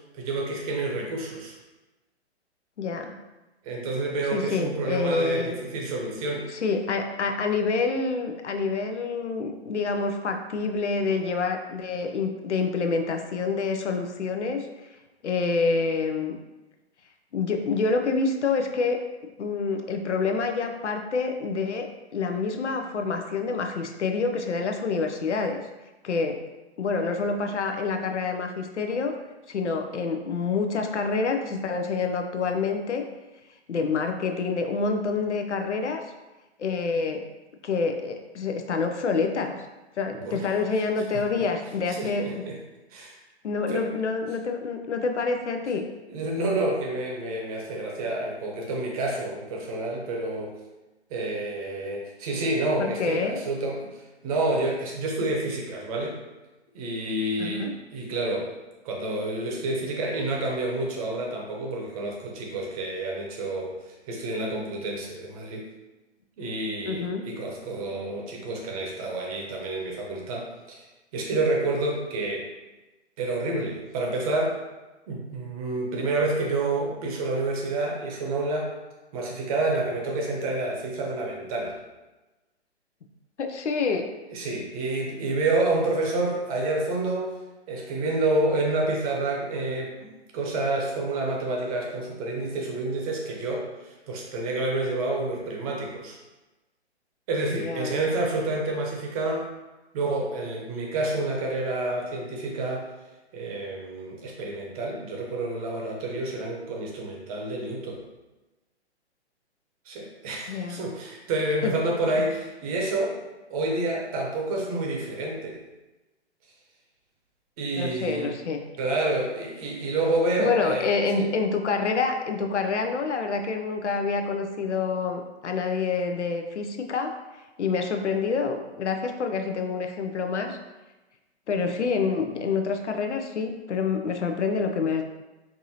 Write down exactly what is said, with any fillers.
pues yo veo que es que no hay recursos. Ya. Entonces veo sí, que sí. es un problema eh, de difícil solución. Sí, a, a, a nivel, a nivel, digamos, factible de llevar, de, de implementación de soluciones, eh, yo, yo lo que he visto es que mm, el problema ya parte de la misma formación de magisterio que se da en las universidades, que, bueno, no solo pasa en la carrera de magisterio, sino en muchas carreras que se están enseñando actualmente, de marketing, de un montón de carreras eh, que están obsoletas. O sea, te están enseñando teorías de hace... ¿No, no, no, no, te, ¿No te parece a ti? No, no, que me, me, me hace gracia, en concreto en mi caso personal, pero... Eh, sí, sí, no. ¿Por qué? Absoluto, no, yo, yo estudié físicas, ¿vale? Y, y claro... Cuando yo estudié física, y no ha cambiado mucho ahora tampoco, porque conozco chicos que han hecho estudio en la Complutense de Madrid y, uh-huh. y conozco chicos que han estado allí también en mi facultad. Y es que yo recuerdo que era horrible. Para empezar, primera vez que yo piso la universidad es una aula masificada en la que me toque sentar en la cifra de una ventana. Sí. Sí, y, y veo a un profesor allá al fondo escribiendo en una pizarra eh, cosas, fórmulas matemáticas con superíndices, subíndices, que yo pues tendría que haberme llevado con los prismáticos. Es decir, yeah. enseñanza absolutamente masificada. Luego, en mi caso, una carrera científica eh, experimental, yo recuerdo los laboratorios eran con instrumental de Newton. Sí. Yeah. Entonces, empezando por ahí, y eso hoy día tampoco es muy diferente. Y, no sé, no sé. Claro, y, y luego veo... Bueno, eh, en, en, tu carrera, en tu carrera no, la verdad que nunca había conocido a nadie de física y me ha sorprendido, gracias porque así tengo un ejemplo más, pero sí, en, en otras carreras sí, pero me sorprende lo que me has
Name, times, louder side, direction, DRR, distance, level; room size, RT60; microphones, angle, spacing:
voice 1, 0.1-1.5 3.6-6.5 40.2-40.5 41.3-41.4 41.9-42.6 42.9-43.2 43.7-43.9 46.1-50.5 51.1-56.2 56.7-58.5 58.8-65.7 66.4-70.8 71.1-72.5 73.2-74.6 75.1-78.7 79.1-81.8 83.9-84.0 84.3-87.3 87.7-96.2 97.3-99.5 99.9-102.9 103.3-108.0 109.9-113.2 113.5-115.6 117.6-118.3 118.8-121.3, right 2 dB, 30° right, -1 dB, 0.8 m, -29 dB
voice 2, 2.8-3.2 4.3-5.6 6.5-14.7 15.2-16.4 17.3-19.0 19.4-21.9 22.1-25.6 26.0-26.4 26.8-29.1 29.5-33.0 33.7-36.0 36.6-37.2 37.6-39.6 40.0-42.4 43.4-45.9 52.8-53.4 57.4-57.7 66.8-67.2 83.4-84.1 97.5-98.0 110.5-110.8 111.6-111.7 117.8-118.6 120.4-127.1 127.6-130.6 131.5-135.0, left 4 dB, 80° left, 5 dB, 0.6 m, -27 dB
4.6 x 2.6 x 2.8 m, 1.1 s
figure-of-eight pair, 130°, 34 cm